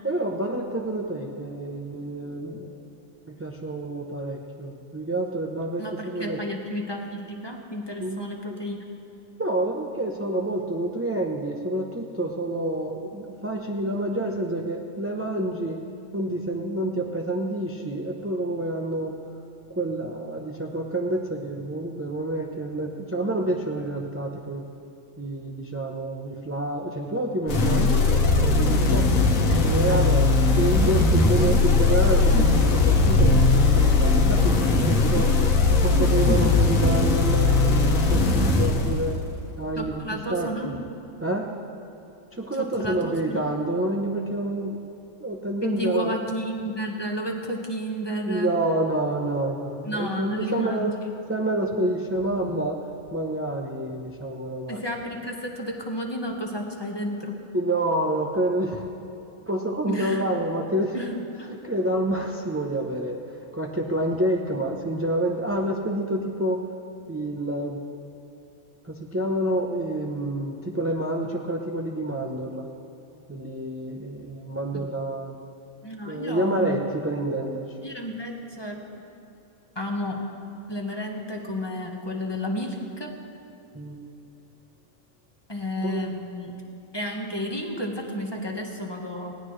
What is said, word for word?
Eh, ho Banetta Penetei che mi, mi piacciono parecchio. Più che altro le barrette Ma perché fai sicuramente. attività fisica? Ti interessano le proteine? No, perché sono molto nutrienti e soprattutto sono facili da mangiare, nel senso che le mangi, non ti, sen- non ti appesantisci e poi comunque hanno quella, diciamo, croccantezza che comunque non è che... le- Cioè, a me non piacciono in realtà, tipo, i, diciamo, i flauti, cioè i flauti mangiati, in generale, in generale, in generale, posso vedere un po' anche di Cioccolatoso pistacchi. no? Eh? Cioccolatoso non più di Cioccolatoso no? tanto, no? Anche perché non- ho Quindi tendenza uova a... Kinder, l'ovetto Kinder. No, no, no, no. No, non Se li me, mangi. se me lo spedisce mamma, magari, diciamo, me lo E se mangio. apri il cassetto del comodino cosa c'hai dentro? No, no, credo di... Posso controllare, ma credo, credo al massimo di avere qualche plan cake, ma sinceramente... Ah, mi ha spedito tipo il... Come si chiamano? Ehm, tipo le mandorle, cioccolati quelli di mandorla. Quelli mandorla... No, eh, io, gli amaretti per intenderci. io invece amo le merende come quelle della Milk. Mm. Poi... Ehm, e anche i Ringo, infatti mi sa che adesso vado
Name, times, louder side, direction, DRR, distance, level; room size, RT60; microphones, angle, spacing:
voice 1, 0.0-2.9 3.2-6.4 8.0-8.6 9.4-15.8 16.1-19.1 19.7-24.6 25.2-29.1 29.6-35.3 35.8-37.5 37.9-39.2 39.6-40.0 40.3-40.8 41.2-41.5 42.3-44.8 45.2-46.2 48.3-50.9 51.3-52.8 53.1-54.8 57.5-58.9 59.5-61.0 61.5-66.6 67.1-67.8 68.8-72.7 73.3-75.4 76.1-77.7 83.7-84.0 85.8-86.3, right 1 dB, 15° right, 0 dB, 0.6 m, -28 dB
voice 2, 5.8-8.8 29.5-29.6 29.9-30.0 39.7-40.7 42.5-43.4 45.6-48.5 49.8-51.1 54.7-57.4 59.9-60.2 60.9-61.5 74.7-74.8 75.8-76.8 77.8-78.8 79.7-80.2 80.7-83.2 85.5-86.5 86.9-89.4, equal, 20° left, 1 dB, 1.4 m, -32 dB
sound 1, 27.5-39.4, left 3 dB, 70° left, 1.6 m, -19 dB
19.5 x 17.0 x 3.3 m, 2.9 s
omnidirectional pair, 1.5 m